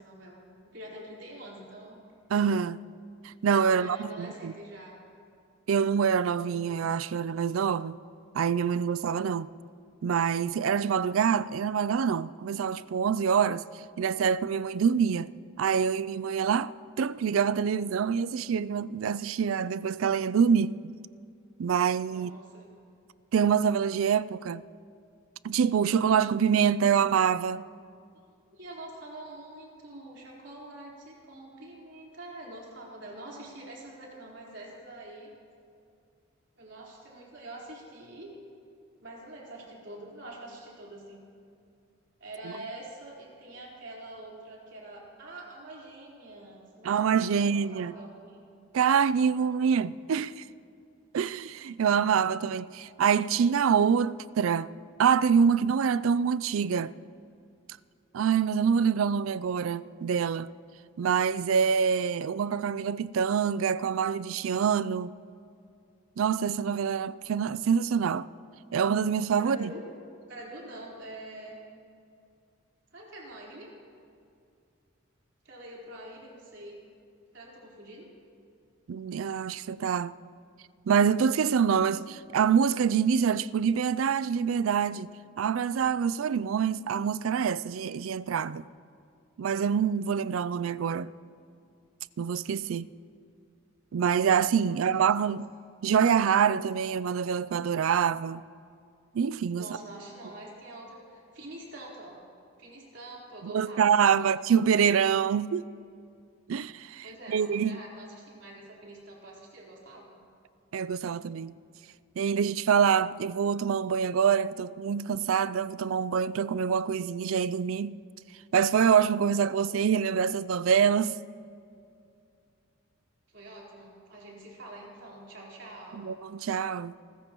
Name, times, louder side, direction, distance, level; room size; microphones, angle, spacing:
voice 1, 0.0-2.0 3.7-5.0 22.1-22.7 28.5-35.3 36.6-38.4 39.0-41.2 42.2-48.5 69.4-69.8 70.3-71.6 72.9-73.7 75.4-76.8 77.3-78.1 94.7-95.0 99.6-102.2 102.6-104.4 107.0-110.2 123.3-126.0, right 1 dB, 60° right, 4.1 m, -45 dB
voice 2, 2.3-2.8 3.2-4.5 5.7-8.0 8.3-9.5 10.0-13.6 14.0-15.3 15.6-20.8 21.6-22.3 23.3-24.6 25.4-27.6 46.8-47.9 48.7-50.4 51.1-54.7 55.0-56.9 58.1-60.5 61.0-65.1 66.2-68.3 68.7-69.7 78.9-80.1 80.9-85.1 85.4-88.6 89.4-91.1 92.2-92.9 93.9-95.5 95.8-98.4 99.1-99.7 103.4-105.7 106.5-107.8 110.7-111.5 112.2-118.0 118.5-121.1 126.0-126.9, right 7 dB, 80° right, 0.4 m, -26 dB
28.5 x 14.0 x 3.0 m
head